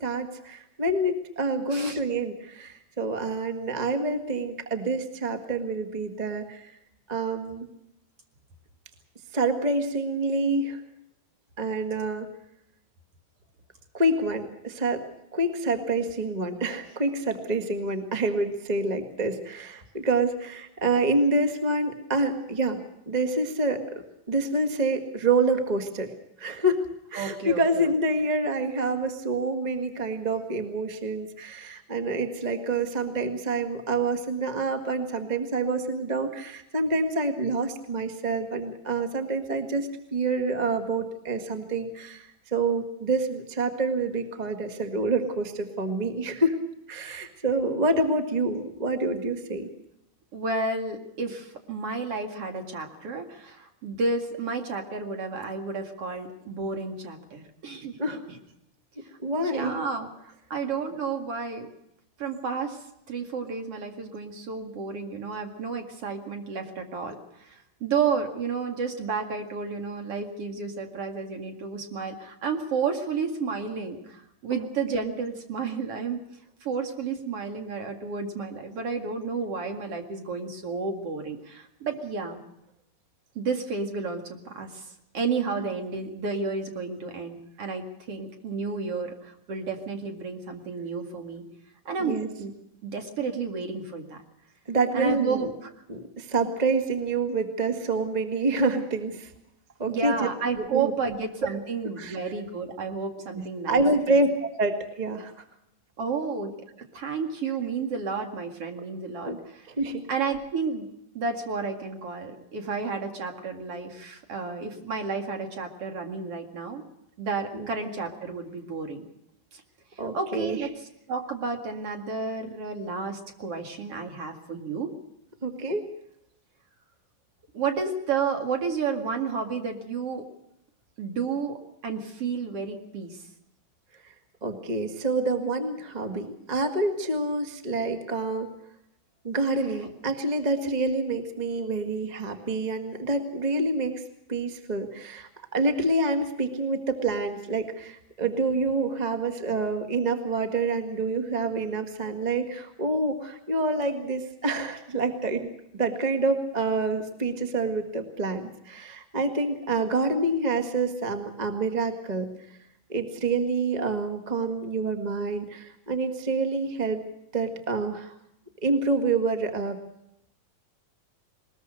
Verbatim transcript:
starts, when it uh, going to end. So, and I will think uh, this chapter will be the um, surprisingly and uh, quick one, sur- quick surprising one, quick surprising one. I would say like this because uh, in this one, uh, yeah, this is a this will say roller coaster. Okay, okay, Because in the okay. year I have uh, so many kind of emotions, and it's like uh, sometimes I I was in the up and sometimes I was in the down. Sometimes I've lost myself, and uh, sometimes I just fear uh, about uh, something. So this chapter will be called as a roller coaster for me. So what about you? What would you say? Well, if my life had a chapter, this my chapter would have I would have called boring chapter. Why? Yeah, I don't know why. From past three, four days, my life is going so boring. You know, I have no excitement left at all. Though, you know, just back I told, you know, life gives you surprises, you need to smile. I'm forcefully smiling with the Okay. gentle smile. I'm forcefully smiling uh, uh, towards my life, but I don't know why my life is going so boring. But yeah, this phase will also pass. Anyhow, the end is, the year is going to end, and I think new year will definitely bring something new for me, and Yes. I'm desperately waiting for that. That And I hope, will surprising you with the so many things. Okay, just yeah, I waiting hope I get it. something very good. I hope something I nice will pray things. for that. Yeah. Oh, thank you. Means a lot, my friend. Means a lot. Okay. And I think that's what I can call if I had a chapter life, uh, if my life had a chapter running right now, the current chapter would be boring. Okay, Okay. let's talk about another uh, last question I have for you. Okay. What is the what is your one hobby that you do and feel very peace? Okay. So the one hobby I will choose like uh, gardening. Actually, that really makes me very happy and that really makes peaceful. Uh, Literally, I'm speaking with the plants. Like, uh, do you have a s uh, enough water and do you have enough sunlight? Oh, you are like this, like that. That kind of uh, speeches are with the plants. I think uh, gardening has a, some a miracle. It's really uh, calm your mind, and it's really help that uh, improve your uh,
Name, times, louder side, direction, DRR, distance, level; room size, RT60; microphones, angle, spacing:
voice 1, 0.0-6.8 7.1-7.7 9.3-10.8 11.6-12.3 13.9-15.0 15.3-26.1 26.4-26.8 27.1-46.6 46.9-49.7 58.0-58.2 59.2-59.8 74.5-74.6 85.6-85.7 92.0-92.3 94.7-95.5 95.9-99.3 99.8-100.3 100.6-100.9 101.4-101.5 102.0-102.2 103.3-105.3 109.2-109.4 109.7-110.0 117.5-117.7 120.0-120.7 125.4-125.8 134.4-138.5 139.2-144.0 144.3-162.3 162.9-167.0 167.3-168.1 168.6-169.8, right 2 dB, 20° right, 6 dB, 1.2 m, -27 dB
voice 2, 27.2-27.9 50.3-58.0 58.3-58.4 59.4-60.1 60.5-61.7 62.2-76.2 76.6-82.4 83.4-91.4 91.8-92.5 92.8-94.2 94.9-95.5 99.9-104.2 106.0-106.5 106.9-109.7 110.1-110.9 111.1-116.8 117.2-119.0 119.5-119.6 119.9-120.7 121.1-124.9 127.5-130.3 131.0-133.2, right 5 dB, 50° right, 4 dB, 2.9 m, -31 dB
21.5 x 20.5 x 6.4 m, 0.79 s
omnidirectional pair, 3.6 m